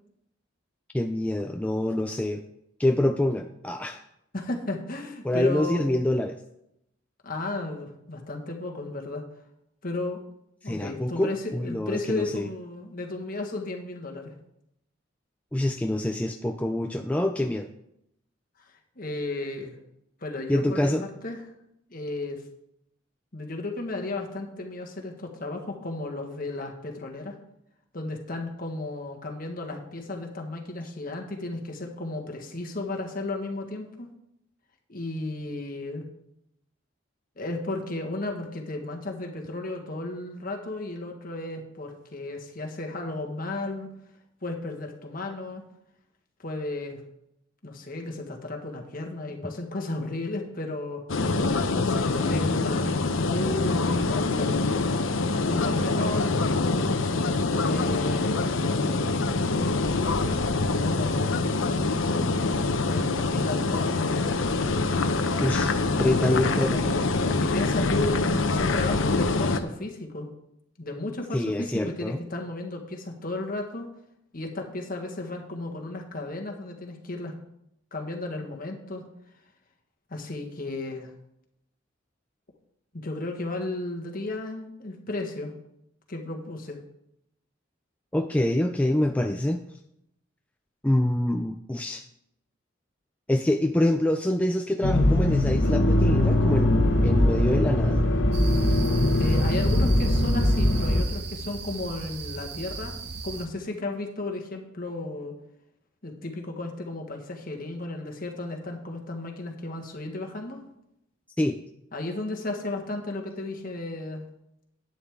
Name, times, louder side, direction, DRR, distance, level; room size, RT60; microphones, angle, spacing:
voice 1, 0.9-2.4 2.8-4.0 5.2-6.4 10.6-12.5 15.5-17.7 20.5-21.0 65.4-67.0 71.3-72.2 88.1-89.6 90.8-92.0 93.3-96.8 97.0-98.0 111.4-111.6, left 1 dB, 5° left, 5 dB, 0.3 m, -26 dB
voice 2, 4.3-5.9 7.2-9.3 9.8-10.2 10.6-14.3 18.6-19.7 20.2-20.9 21.2-21.4 21.9-22.4 23.3-27.3 27.9-34.1 34.9-36.1 37.4-43.9 44.4-45.6 46.4-47.0 47.6-51.0 51.7-54.8 55.5-56.3 57.5-59.5 60.6-61.4 62.9-63.9 66.2-66.3 67.2-70.3 70.8-73.9 74.3-77.4 77.9-79.0 80.1-81.1 82.9-85.5 86.1-86.8 99.2-105.3 106.0-110.6 111.9-114.3, left 2 dB, 45° left, 2 dB, 1.6 m, -34 dB
sound 1, 51.1-69.6, left 3 dB, 85° left, 0.7 m, -25 dB
Accelerating revving vroom, 94.8-101.0, left 1 dB, 60° left, 1.2 m, -21 dB
sound 2, 98.3-103.5, right 4 dB, 55° right, 0.9 m, -37 dB
11.0 x 9.0 x 3.6 m, 0.80 s
head